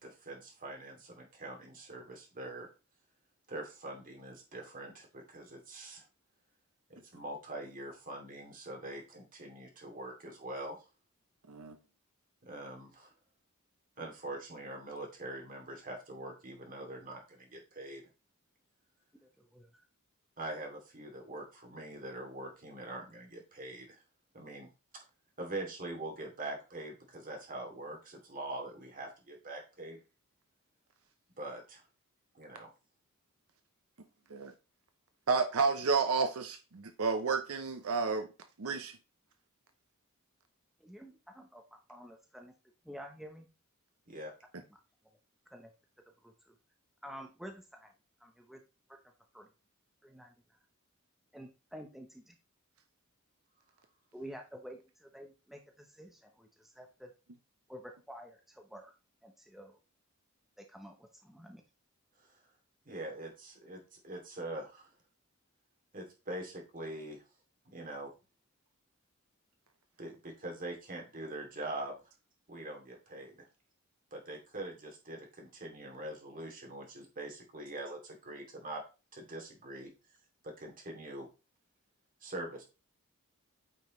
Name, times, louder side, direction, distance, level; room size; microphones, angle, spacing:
voice 1, 0.0-2.7 3.5-6.1 6.9-10.9 12.4-13.1 14.0-18.0 20.4-24.0 24.3-25.0 25.4-30.0 31.4-31.8 32.3-32.7 44.1-44.3 62.2-62.4 62.9-64.9 65.9-67.2 67.6-68.1 70.0-72.0 72.5-73.5 74.1-78.8 79.1-79.9 80.4-81.3 82.2-82.6, right 1 dB, 40° right, 2.6 m, -43 dB
voice 2, 19.2-19.9 40.8-42.5 42.8-43.5 45.5-45.7 46.2-46.6 47.0-47.9 48.2-48.6 48.9-49.0 49.3-49.5 50.0-50.6 51.3-52.4 54.1-57.1 57.7-58.9 59.2-59.8 60.6-61.6, equal, ahead, 0.8 m, -50 dB
voice 3, 35.3-38.3 38.6-39.0, right 4 dB, 75° right, 0.7 m, -31 dB
9.1 x 5.3 x 3.1 m
head